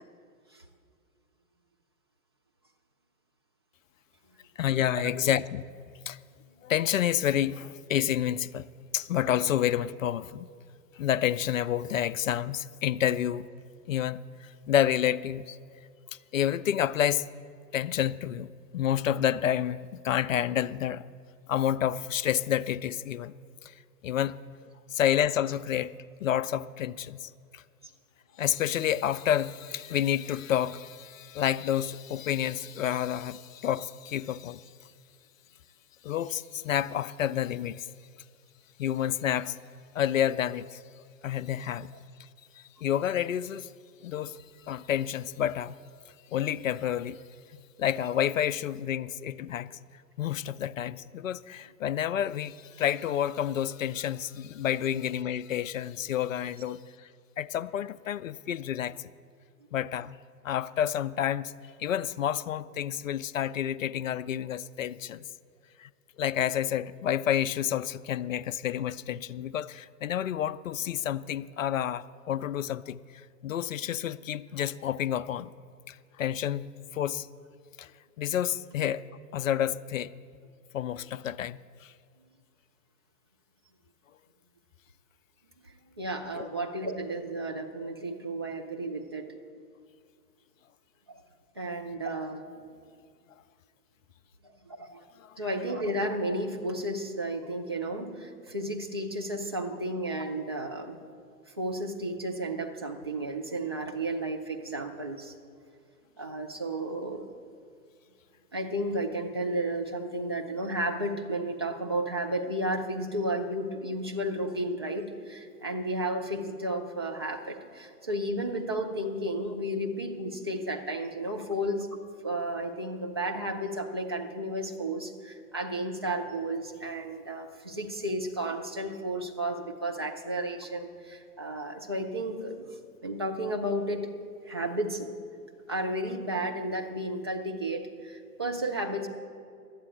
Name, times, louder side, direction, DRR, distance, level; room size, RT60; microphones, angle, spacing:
voice 1, 4.6-5.6 6.1-6.2 6.6-8.7 8.9-10.5 10.9-13.5 13.9-15.6 16.3-17.3 17.7-21.0 21.5-23.3 23.6-23.7 24.0-24.4 24.9-25.9 26.2-27.6 28.4-34.7 36.0-37.9 38.8-39.6 39.9-40.8 41.2-41.9 42.2-42.3 42.5-43.7 44.0-45.8 46.3-47.2 47.5-49.8 50.2-57.1 57.4-59.1 59.7-60.2 60.4-61.5 61.8-65.3 65.8-65.9 66.2-75.5 75.9-77.3 77.8-77.9 78.2-79.0 79.3-80.1 80.7-81.9 86.4-86.5 95.2-95.4, left 10 dB, 60° left, 15 dB, 0.5 m, -29 dB
voice 2, 85.7-89.3 91.1-91.2 91.6-92.4 94.4-95.0 95.4-101.0 101.6-105.3 106.2-107.3 108.5-121.9 122.2-132.7 133.0-134.1 134.5-135.1 135.7-139.1, right 1 dB, 20° right, 0 dB, 0.3 m, -33 dB
12.0 x 8.8 x 8.3 m, 2.3 s
figure-of-eight pair, 110°, 46 cm